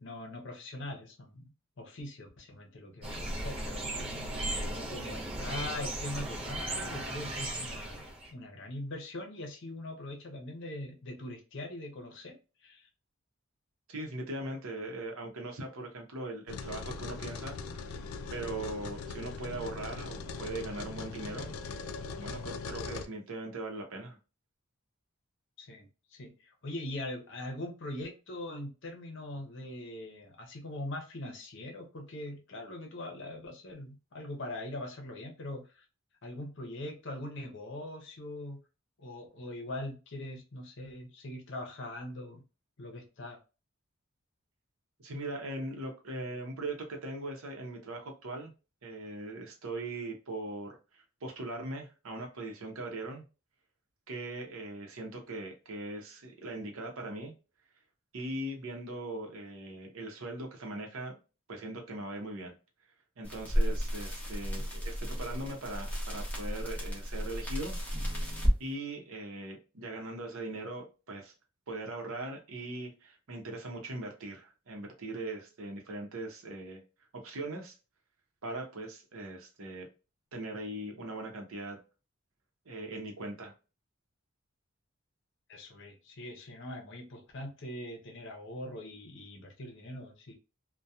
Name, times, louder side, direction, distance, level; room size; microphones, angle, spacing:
voice 1, 0.0-1.5 1.8-4.1 4.6-8.0 8.3-12.3 12.6-12.9 25.6-35.8 36.2-38.6 39.0-42.4 42.8-43.4 64.4-64.6 85.5-90.3, left 1 dB, 60° left, 0.7 m, -42 dB
sound 1, 3.0-8.3, right 1 dB, 30° right, 0.6 m, -36 dB
voice 2, 13.9-18.0 18.3-21.5 22.2-24.2 45.0-48.5 48.8-53.2 54.1-57.3 58.1-61.2 61.5-62.5 63.2-67.8 68.6-71.3 71.7-76.8 77.1-77.7 78.4-79.9 80.3-81.8 82.7-83.5, right 2 dB, 80° right, 0.7 m, -40 dB
sound 2, 16.5-23.1, left 4 dB, 80° left, 0.3 m, -40 dB
sound 3, 63.2-68.6, equal, 5° left, 0.7 m, -32 dB
2.7 x 2.2 x 2.2 m
head